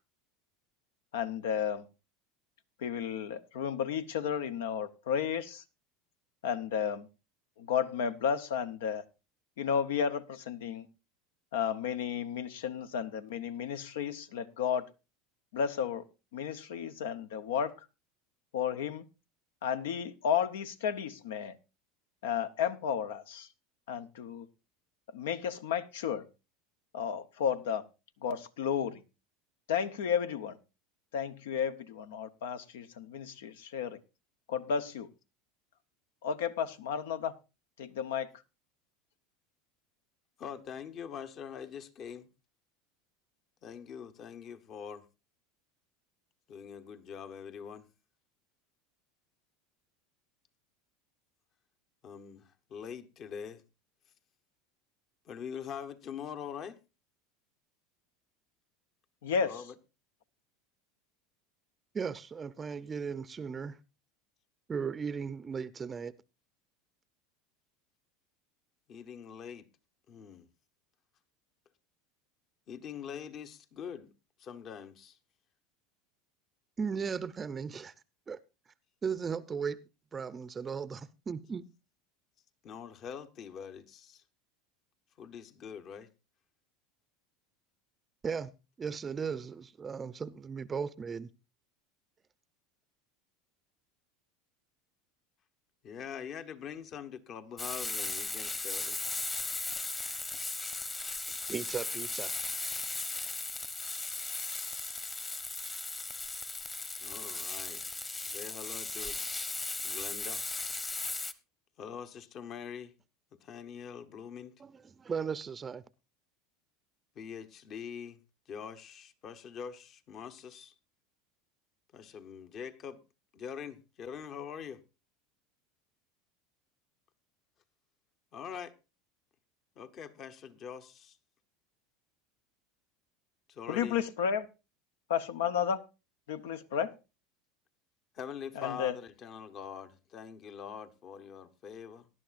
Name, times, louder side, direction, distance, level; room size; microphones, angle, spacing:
voice 1, 1.1-1.9 2.8-5.6 6.4-7.1 7.6-9.0 9.6-10.9 11.5-14.9 15.5-16.0 16.3-17.7 18.5-19.1 19.6-21.6 22.2-23.5 23.9-24.5 25.1-26.2 26.9-27.8 28.2-29.0 29.7-30.6 31.1-34.0 34.5-35.1 36.2-37.3 37.8-38.3 59.2-59.6 133.7-134.5 135.1-135.8 136.3-136.9 138.6-139.0, left 7 dB, 80° left, 0.8 m, -32 dB
voice 2, 40.4-42.3 43.6-45.1 46.5-47.9 52.0-53.6 55.3-56.8 59.4-59.8 68.9-69.7 70.1-70.4 72.7-74.1 74.4-75.2 82.6-84.2 85.2-86.1 95.8-99.0 107.0-107.8 108.2-109.2 109.8-110.5 111.8-112.9 113.4-114.5 117.1-118.2 118.5-120.7 121.9-123.0 123.3-124.8 128.3-128.7 129.8-131.2 133.5-134.0 138.1-142.1, left 7 dB, 45° left, 1.1 m, -44 dB
voice 3, 61.9-63.8 64.7-66.1 76.8-77.9 78.3-78.4 79.0-79.8 80.1-81.7 88.2-88.5 88.8-91.3 101.5-102.3 114.6-115.8, right 6 dB, 25° right, 0.5 m, -36 dB
Frying (food), 97.6-111.3, left 3 dB, 20° left, 1.0 m, -37 dB
18.5 x 11.0 x 2.5 m
hypercardioid pair, 95°, 0 cm